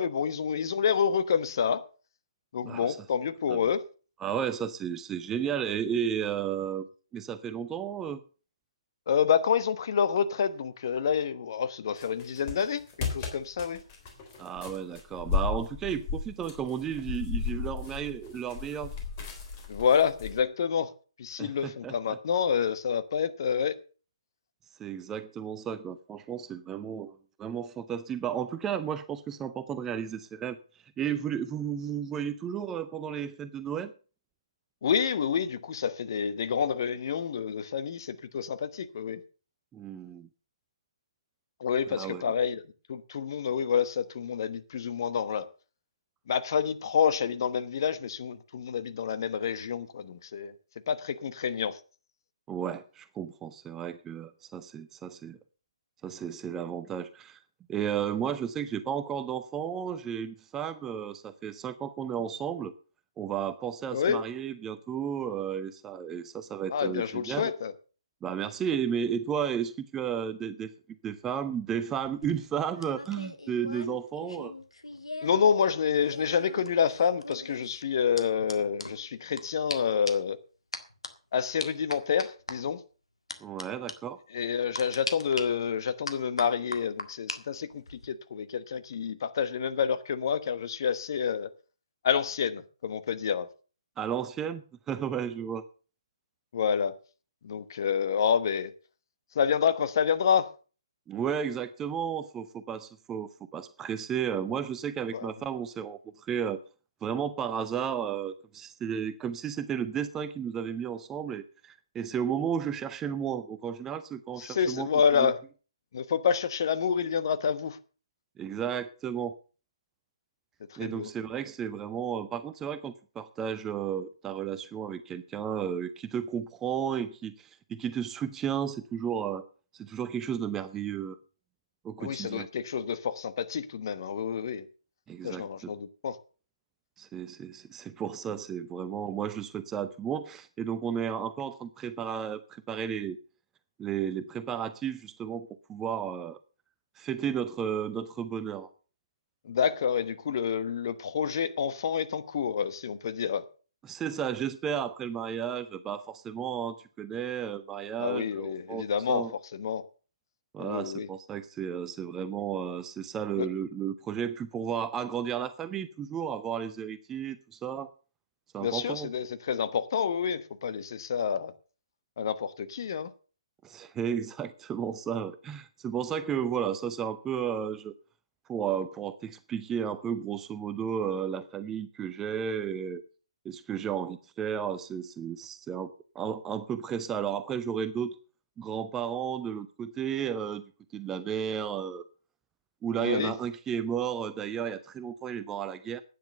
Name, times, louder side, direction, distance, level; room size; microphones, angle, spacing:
voice 1, 0.0-1.8 2.5-3.8 9.1-13.8 19.7-20.9 21.2-23.7 34.8-39.2 41.6-42.6 42.9-45.5 46.3-50.5 50.9-51.8 63.9-64.2 66.7-67.7 75.2-80.4 81.3-82.8 84.3-91.5 92.0-93.5 96.5-97.0 97.4-98.7 99.3-100.5 105.1-105.3 114.4-115.4 115.9-117.8 120.8-121.1 132.0-134.7 135.2-136.2 149.4-153.4 158.0-159.3 159.5-159.8 160.6-161.1 163.4-163.5 168.6-171.5 172.2-173.1 193.0-193.3, left 7 dB, 45° left, 1.1 m, -28 dB
voice 2, 2.6-3.0 3.5-3.6 4.2-6.9 7.1-8.2 14.4-19.0 21.4-22.2 24.8-30.6 31.0-33.9 39.7-40.3 41.9-42.2 52.5-55.4 56.0-57.4 57.7-62.7 63.2-67.5 68.2-70.7 71.0-74.5 83.4-84.2 94.0-95.6 101.1-106.6 107.0-114.9 115.1-115.3 118.4-119.4 120.7-129.5 129.7-131.2 131.8-132.5 135.1-135.7 137.0-143.2 143.8-146.4 147.0-148.7 153.8-159.3 160.5-167.9 168.5-169.1 173.6-177.9 178.5-183.0 183.4-188.2 188.6-192.0 192.8-196.0, right 8 dB, 10° right, 0.6 m, -33 dB
sound 1, 12.0-20.4, left 5 dB, 25° left, 3.6 m, -34 dB
sound 2, 72.0-75.4 75.7-79.4 79.7-79.8 80.1-80.3 80.7-81.1 81.6-82.6 83.3-83.6 83.9-84.0 84.7-85.4 86.1-87.4 87.7-88.1, left 2 dB, 75° left, 1.8 m, -39 dB
11.5 x 9.6 x 6.7 m
figure-of-eight pair, 135°, 3 cm